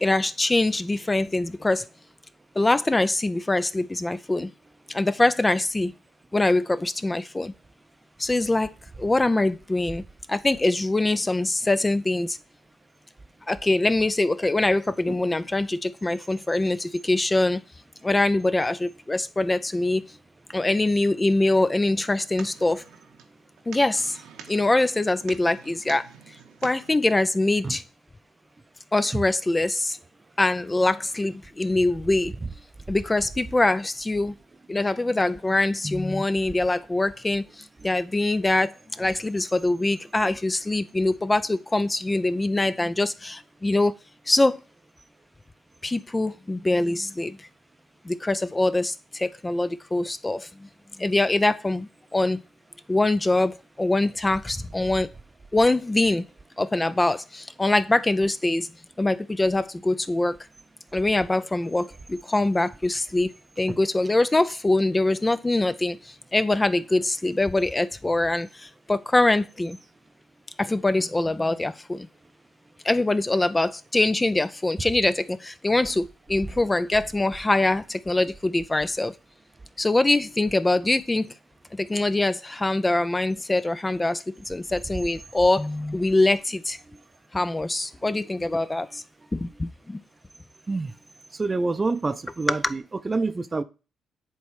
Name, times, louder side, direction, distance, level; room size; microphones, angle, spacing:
voice 1, 0.0-1.9 2.6-4.5 4.9-5.9 6.3-7.5 8.2-8.7 9.0-10.0 10.3-12.4 13.5-17.6 18.0-20.1 20.5-22.8 23.7-24.2 24.5-26.1 26.6-27.8 28.9-30.0 30.4-32.3 32.9-34.3 34.7-38.7 39.0-44.0 44.3-44.6 45.8-47.5 48.1-50.7 51.0-52.4 52.9-55.1 55.5-56.2 56.6-58.7 59.0-60.4 60.9-63.3 63.6-69.8 70.6-72.1 72.8-79.1 79.8-81.3 81.7-86.8 87.3-89.0 89.3-90.0 92.6-92.7, left 2 dB, 20° left, 0.4 m, -23 dB
sound 1, 21.9-26.9, right 7 dB, 80° right, 0.9 m, -47 dB
voice 2, 91.3-93.6, right 3 dB, 30° right, 0.6 m, -27 dB
8.1 x 3.1 x 4.7 m
supercardioid pair, 60°, 0 cm